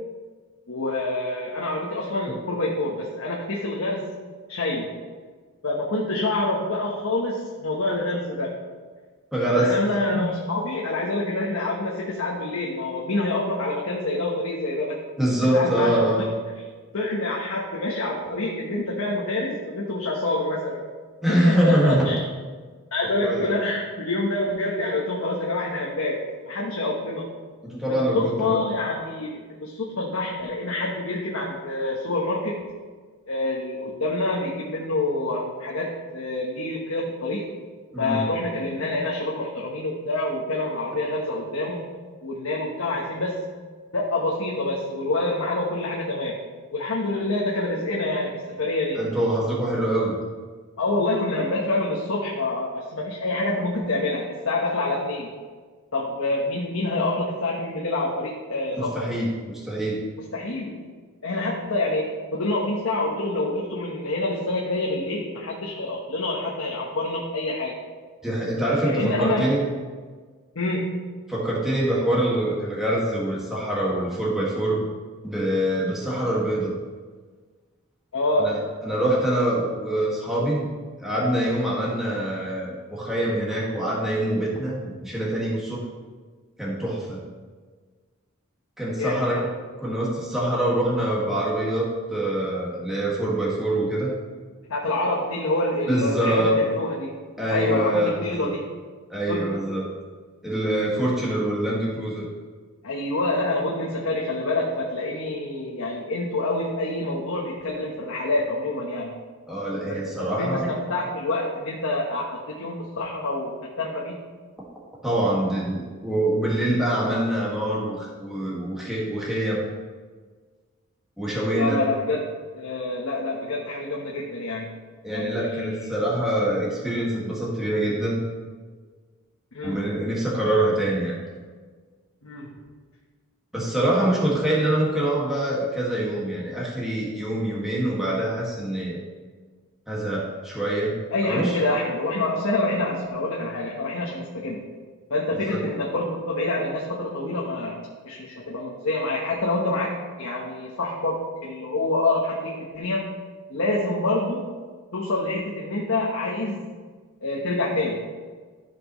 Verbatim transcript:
وانا عربيتي اصلا أربعة باي أربعة، بس انا فتيس الغرز شايله، فما كنتش اعرف بقى خالص موضوع الغرز ده. فغرست. انا انا واصحابي، انا عايز اقول لك ان احنا قعدنا ست ساعات بالليل، ما هو مين هيقف لك على مكان زي ده وطريق زي ده؟ ست بالظبط، ساعات بقى عشان اه. تقنع حد ماشي على الطريق ان انت فعلا غارز وان انتوا مش عصابه مثلا. عايز اقول لك ان انا في اليوم ده بجد يعني قلت لهم خلاص يا جماعه احنا هنبات، محدش هيقف لنا. انتوا طبعا لو كنتوا بالصدفه بقى. يعني بالصدفه البحته لقينا حد بيركن عند سوبر ماركت آه، اللي قدامنا بيجيب منه حاجات آه، بتيجي كده في الطريق. امم. فروحنا كلمناه، لقينا شباب محترمين وبتاع، وفعلا العربيه غارزه قدامه والنان وبتاع، عايزين بس دقه بسيطه بس، والولد معانا وكل حاجه تمام. والحمد لله ده كان رزقنا يعني في السفريه دي. انتوا حظكم حلو قوي. اه والله كنا هنبات فعلا للصبح، آه، بس ما فيش اي حاجه انت ممكن تعملها، الساعه داخله على اتنين. طب آه، مين مين هيقف لك الساعه اتنين بالليل على طريق آه، سفر؟ مستحيل مستحيل. مستحيل. احنا حتى يعني فضلنا واقفين ساعه، قلت لهم لو وقفتوا من هنا للسنه الجايه بالليل محدش هيقف لنا ولا حد هيعبرنا باي حاجه. دي ح... انت عارف، انت لان انا فكرتني امم فكرتني بحوار ال- الغرز والصحراء والفور باي فور ب... بالصحراء البيضاء. اه انا انا رحت انا واصحابي، قعدنا يوم، عملنا مخيم هناك وقعدنا يوم وبيتنا، مشينا تاني يوم الصبح. كان تحفة. كان الصحراء، جامد. كنا وسط الصحراء ورحنا بعربيات آه، اللي هي فور باي فور وكده. بتاعت العرب دي اللي هو ال- الحاجات اللي بالظبط. بيعملوها دي. ايوه العربيات ايوه البيضه بالظبط. دي. ايوه بالظبط. بالظبط. الفورتشنر واللاند كروزر. ايوه انا مدمن سفاري خلي بالك، فتلاقيني يعني انتوا قوي في اي موضوع بيتكلم في الرحلات عموما يعني. اه لا، هي طب انت الصراحة. استمتعت بالوقت ان انت قضيت يوم في الصحراء وبتستمتع بيه؟ طبعا دي... وبالليل بقى عملنا نار وخ... وخي... وخيم لا وشوينا. لا بجد. آه لا لا بجد حاجه جامده جدا يعني. يعني لا، كانت يعني الصراحة اكسبيرينس اتبسطت بيها جدا، مم. ونفسي اكررها تاني يعني. مم. بس صراحة مش متخيل ان انا ممكن اقعد بقى كذا يوم، يعني اخري يوم يومين وبعدها حاسس اني هزهق شوية. اي او حاجه كده مش يا احمد، هو احنا اصل احنا رايحين، اصل اقول لك على حاجه، احنا رايحين عشان نستجم. فانت فكره بالظبط. انك برضه تبقى بعيد عن الناس فتره طويله ما مش مش هتبقى مجزيه معاك، حتى لو انت معاك يعني صاحبك اللي هو اقرب حد ليك في الدنيا. لازم برضه توصل لحته ان انت عايز آه، ترجع تاني.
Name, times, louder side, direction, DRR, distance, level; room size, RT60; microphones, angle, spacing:
voice 1, 0.7-4.1 4.5-4.9 5.6-8.6 9.5-15.0 15.5-16.0 16.9-20.8 21.3-22.2 22.9-27.3 27.9-32.6 33.3-37.4 38.0-41.8 42.2-43.4 43.9-46.4 46.7-49.0 50.8-55.3 55.9-59.1 60.3-60.8 61.2-67.8 68.8-69.5 70.5-71.1 78.1-78.5 89.0-89.5 94.7-97.1 97.5-98.7 99.3-99.6 102.8-109.1 109.9-114.2 121.6-122.3 122.5-124.8 125.1-125.8 129.5-129.9 132.2-132.6 141.1-144.7 145.1-153.2 153.5-154.5 154.9-156.7 157.2-158.1, left 2 dB, 75° left, -3 dB, 1.1 m, -27 dB
voice 2, 9.3-9.8 15.2-16.3 21.2-22.1 23.2-23.6 27.6-28.6 37.9-38.3 48.9-50.2 58.8-60.0 68.2-69.6 71.3-74.9 75.2-76.8 78.4-80.7 81.0-85.8 86.6-87.2 88.8-89.5 89.8-94.1 95.9-96.5 97.4-98.5 99.1-99.9 100.4-102.3 109.5-110.7 115.0-119.7 121.2-121.8 125.0-128.3 129.6-131.2 133.5-139.0 139.9-141.6 145.4-145.7, right 1 dB, ahead, -6 dB, 1.9 m, -24 dB
13.0 x 5.8 x 3.1 m, 1.5 s
head